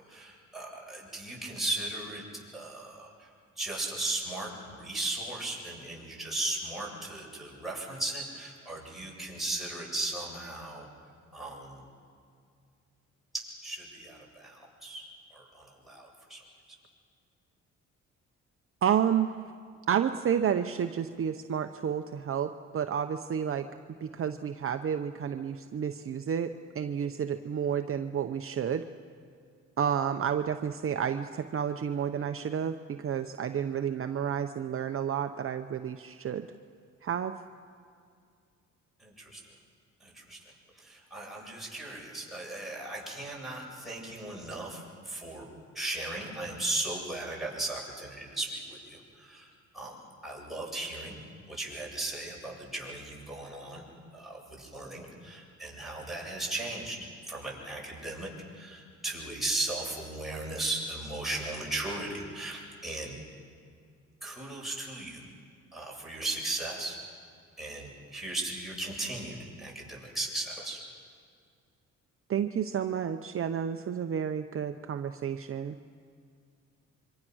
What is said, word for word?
Uh, do you consider it uh, just a smart resource and, and you're just smart to, to reference it? Or do you consider it somehow um, should be out of bounds or unallowed for some reason? Um, I would say that it should just be a smart tool to help, but obviously, like, because we have it, we kind of mis- misuse it and use it more than what we should. Um, I would definitely say I use technology more than I should have because I didn't really memorize and learn a lot that I really should have. Interesting. Interesting. I, I'm just curious. I, I, I cannot thank you enough for sharing. I am so glad I got this opportunity to speak with you. Um, I loved hearing what you had to say about the journey you've gone on uh, with learning and how that has changed from an academic to a self awareness, emotional maturity. And kudos to you uh, for your success. And here's to your continued academic success. Thank you so much. Yeah, no, this was a very good conversation.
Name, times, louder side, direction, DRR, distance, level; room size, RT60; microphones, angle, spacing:
voice 1, 0.0-2.2 2.5-3.3 3.6-10.9 11.3-11.8 13.6-16.4 39.0-39.4 40.0-40.4 40.7-45.5 45.7-51.2 51.5-53.8 54.1-57.0 57.3-63.2 64.2-65.2 65.7-67.0 67.6-70.8, right 2 dB, ahead, -4 dB, 8.0 m, -37 dB
voice 2, 18.8-19.3 19.9-23.7 24.0-28.9 29.8-36.5 37.0-37.3 72.3-75.8, right 8 dB, 45° right, 7 dB, 0.8 m, -30 dB
26.0 x 24.5 x 6.3 m, 2.3 s
cardioid pair, 90°, 30 cm